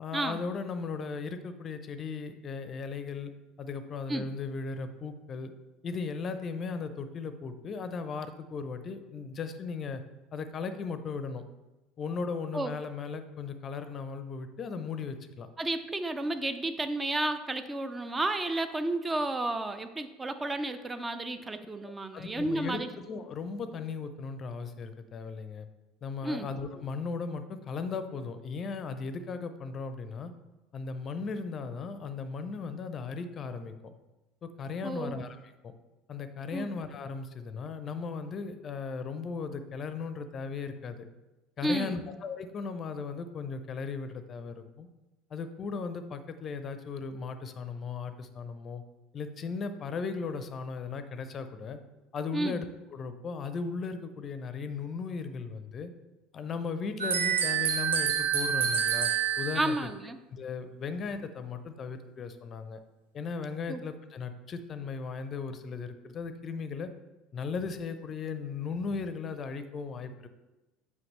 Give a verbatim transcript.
அ ஆ. அதோட நம்மளோட இருக்கக்கூடிய செடி எ இலைகள், அதுக்கப்புறம் ம். அதுலருந்து விழுற பூக்கள், இது எல்லாத்தையுமே அந்த தொட்டில போட்டு, அத வாரத்துக்கு ஒரு வாட்டி ம் ஜஸ்ட் நீங்க அத கலக்கி மட்டும் விடணும். ஒண்ணோட ஒண்ணு ஓ! மேல மேல கொஞ்சம் கலர்ன மாரி விட்டு அத மூடி வச்சுக்கலாம். அது எப்படிங்க? ரொம்ப கெட்டி தன்மையா கலக்கி விடணுமா? இல்ல கொஞ்சம் எப்படி கொல கொலன்னு இருக்கிற மாதிரி கலக்கி விடணுமாங்க? அதுக்கு நம்ம என்ன மாதிரி? எடுத்ததும் ரொம்ப தண்ணி ஊத்தணுன்ற அவசியம் இருக்க தேவையில்லைங்க. நம்ம ம். அதோட மண்ணோட மட்டும் கலந்தா போதும். ஏன் அது எதுக்காக பண்றோம் அப்டின்னா, அந்த மண் இருந்தா தான், அந்த மண்ணு வந்து அத அரிக்க ஆரம்பிக்கும். ஸோ ஓ! கரையான் வர ஆரம்பிக்கும். அந்த கரையான் ம். வர ஆரம்பிச்சதுன்னா, நம்ம வந்து அ ரொம்ப அத கிளறணுன்ற தேவையே இருக்காது. கரையான் ம். வர வரைக்கும் நம்ம அத வந்து கொஞ்சம் கிளறி விடுற தேவ இருக்கும். அது கூட வந்து பக்கத்துல ஏதாச்சும் ஒரு மாட்டு சாணமோ, ஆட்டு சாணமோ, இல்ல சின்ன பறவைகளோட சாணம் எதனா கிடைச்சா கூட, அது உள்ள ம். எடுத்து போடுறப்போ, அது உள்ள இருக்கக்கூடிய நெறைய நுண்ணுயிர்கள் வந்து, அ நம்ம வீட்ல இருந்து தேவையில்லாம எடுத்து போடுறோம் இல்லைங்களா? உதாரணத்துக்கு ஆமாங்க. இந்த வெங்காயத்த மட்டும் தவிர்த்துக்க சொன்னாங்க. ஏன்னா ம். வெங்காயத்துல கொஞ்சம் நச்சுத்தன்மை வாய்ந்த ஒரு சிலது இருக்கிறது. அது கிருமிகள நல்லது செய்யக்கூடிய நுண்ணுயிர்கள அது அழிக்கவும் வாய்ப்பு இருக்கு.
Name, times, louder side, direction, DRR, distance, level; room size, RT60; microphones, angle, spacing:
voice 1, 0.0-3.3 3.6-5.5 5.8-10.0 10.3-11.4 12.0-15.5 21.8-22.8 23.1-25.7 26.0-30.3 30.7-33.9 34.4-35.4 35.6-35.7 36.1-41.0 41.6-44.9 45.3-48.8 49.1-51.8 52.1-52.7 52.9-55.9 56.3-59.1 59.4-59.8 60.3-62.8 63.1-66.9 67.3-70.3, left 5 dB, 35° left, 10 dB, 0.6 m, -37 dB
voice 2, 15.6-22.9 26.2-26.5 34.8-35.2 36.5-36.7 41.6-42.0 52.3-52.6 59.5-60.2 63.7-63.8, right 2 dB, 15° right, 9 dB, 0.5 m, -32 dB
sound 1, 57.0-59.8, right 8 dB, 70° right, 0.5 m, -28 dB
7.7 x 5.5 x 3.1 m, 1.1 s
figure-of-eight pair, 65°, 0 cm